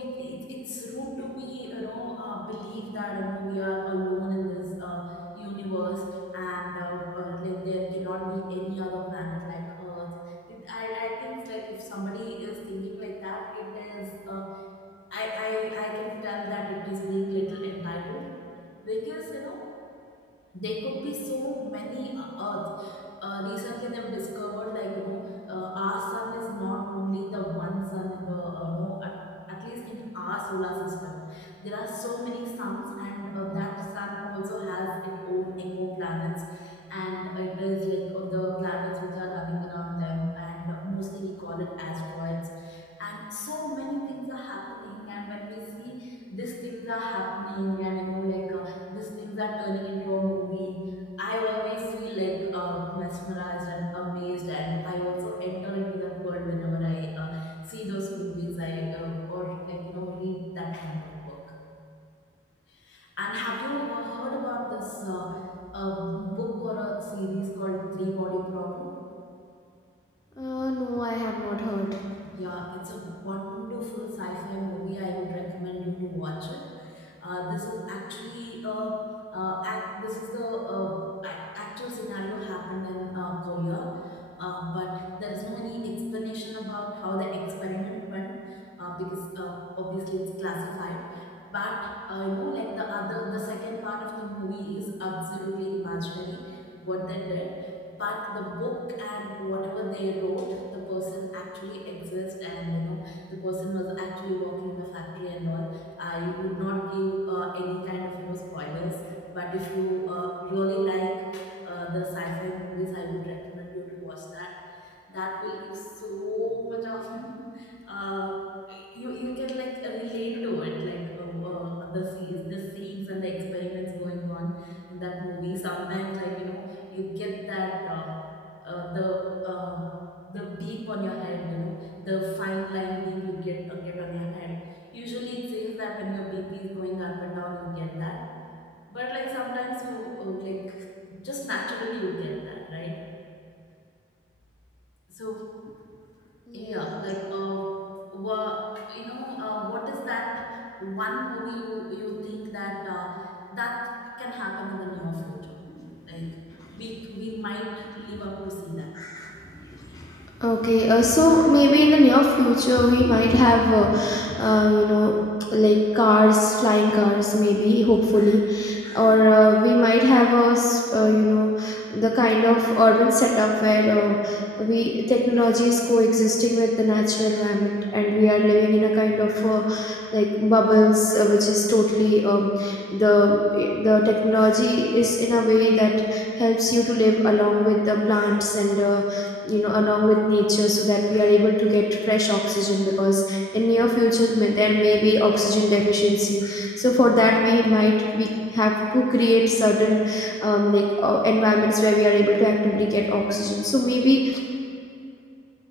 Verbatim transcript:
it, it's rude to be, you know, uh, believe that, you know, we are alone in this uh, universe, and uh, uh, like there cannot be any other planet like Earth. It, I, I think like if somebody is thinking like that, it is. Uh, I, I I can tell that it is being little entitled, because you know there could be so many uh, Earths. Uh, recently, they've discovered like you know uh, our sun is not only the one sun in the uh, no, at, at least in our solar system. There are so many suns, and uh, that sun also has its own exoplanets, and it is like uh, the planets which are running around them, and uh, mostly we call it asteroids. And so many things are happening, and when we see these things are happening, and you know like uh, these things are turning into a movie, I always feel like uh, mesmerized and amazed, and I also enter into that world whenever I uh, see those movies, I uh, or like you know read that kind of book. And have you ever heard about this uh, uh, book or a series called Three Body Problem? Uh, no, I have not heard. Yeah, it's a wonderful sci-fi movie. I would recommend you to watch it. Uh, this is actually uh, uh, act, this is the uh, ac- actual scenario happened in uh, Korea, uh, but there is no any explanation about how the experiment went, uh, because uh, obviously it's classified. But uh, you know, like the other, the second part of the movie is absolutely imaginary what they did. But the book and whatever they wrote, the person actually exists, and you know the person was actually working in the factory and all. I would not give uh, any kind of you know spoilers, but if you uh, really like uh, the sci-fi movies, I would recommend you to watch that. That will give so much of uh, you you can like relate to it, like uh, uh, the scenes, the scenes and the experiments going on in that movie. Sometimes like you know you get that uh, uh, the uh, the beep on your head, you know, the fine line beep you get uh, get on your head. Usually it says that when your B P is going up and down, you get that. But like sometimes you uh, like just naturally you get that, right? So yeah, Yes. like uh, wha- you know, uh, what is that one movie you you think that uh, that can happen in the near future? Like we we might live up to see that. Okay, uh, so maybe in the near future we might have, uh, uh, you know, like cars, flying cars, maybe, hopefully, or uh, we might have a, s- uh, you know, the kind of urban setup where uh, we technology is coexisting with the natural environment, and we are living in a kind of uh, like bubbles, uh, which is totally um, the the technology is in a way that helps you to live along with the plants and uh, you know along with nature, so that we are able to get fresh oxygen, because in near future may- there may be oxygen deficiency. So for that we might we have to create certain um, like uh, environments where we are able to actively get oxygen. So maybe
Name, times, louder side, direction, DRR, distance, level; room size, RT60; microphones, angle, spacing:
voice 1, 0.0-10.2 10.5-14.5 15.1-18.3 18.8-19.6 20.5-29.2 29.5-50.8 51.2-61.4 62.9-65.4 65.7-68.9 72.4-79.0 79.3-97.7 98.0-114.5 115.1-118.4 118.7-128.2 128.6-130.0 130.3-134.6 134.9-138.3 138.9-143.0 145.2-145.5 146.5-147.8 148.1-153.9 154.2-155.6 156.1-156.4 156.7-159.0 169.0-169.2 183.1-183.3 196.9-197.2, equal, 75° left, 0 dB, 1.5 m, -33 dB
voice 2, 70.4-71.9 146.5-146.7 155.7-155.8 159.0-159.3 159.9-160.0 160.4-165.1 165.5-204.4, left 1 dB, 20° left, 0 dB, 0.7 m, -20 dB
11.5 x 5.2 x 7.8 m, 2.4 s
head